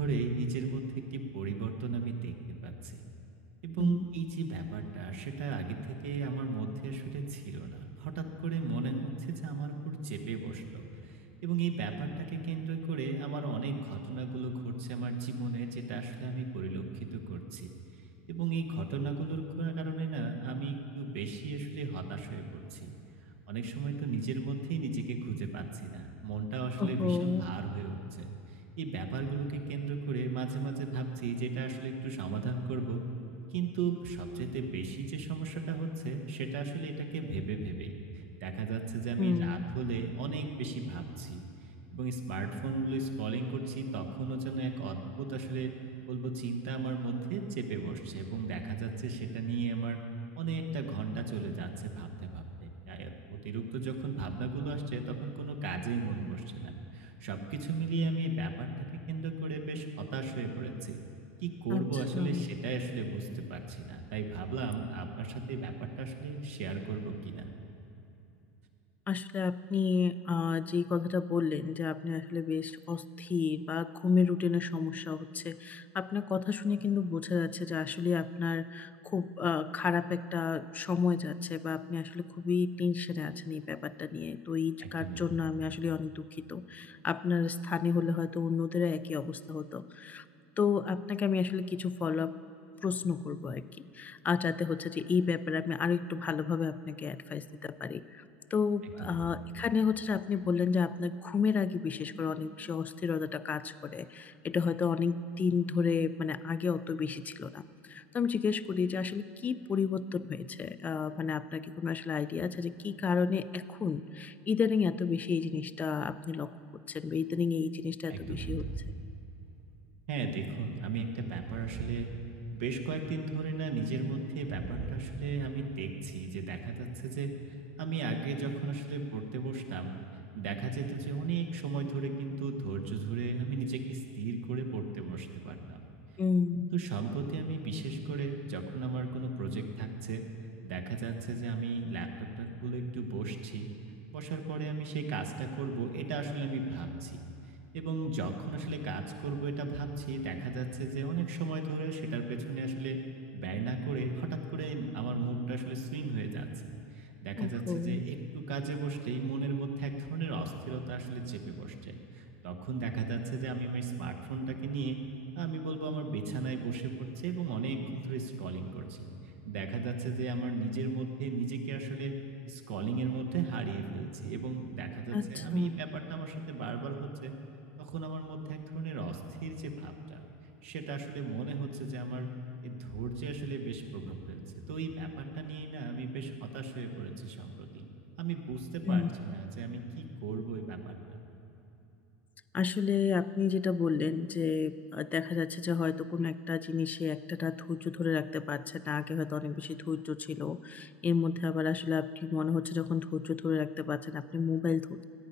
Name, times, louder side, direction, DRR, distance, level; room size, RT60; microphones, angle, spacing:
voice 1, 0.0-2.3 2.6-3.0 3.6-17.7 18.3-22.9 23.5-33.0 33.5-41.4 41.9-45.7 46.1-50.0 50.4-61.0 61.4-67.5 84.8-85.2 99.0-99.2 118.1-118.7 120.1-122.1 122.5-127.3 127.8-129.9 130.3-135.8 136.7-140.2 140.6-143.7 144.1-147.2 147.7-153.0 153.3-165.0 165.4-172.1 172.5-177.3 177.8-180.2 180.6-182.3 182.6-184.4 184.7-187.8 188.2-191.2, right 4 dB, 85° right, 4 dB, 1.1 m, -35 dB
voice 2, 26.8-27.5 39.2-39.7 61.7-61.9 62.1-62.5 69.1-90.2 90.6-92.3 92.8-93.6 93.9-98.2 98.5-116.5 116.9-118.7 136.2-136.7 157.4-158.0 175.1-175.8 188.9-189.1 192.5-205.0, left 6 dB, 20° left, 15 dB, 0.4 m, -31 dB
sound 1, 118.1-119.7 121.1-122.8 124.3-125.9, right 4 dB, 40° right, 1.3 m, -41 dB
14.5 x 8.6 x 5.4 m, 2.8 s
supercardioid pair, 115°, 7 cm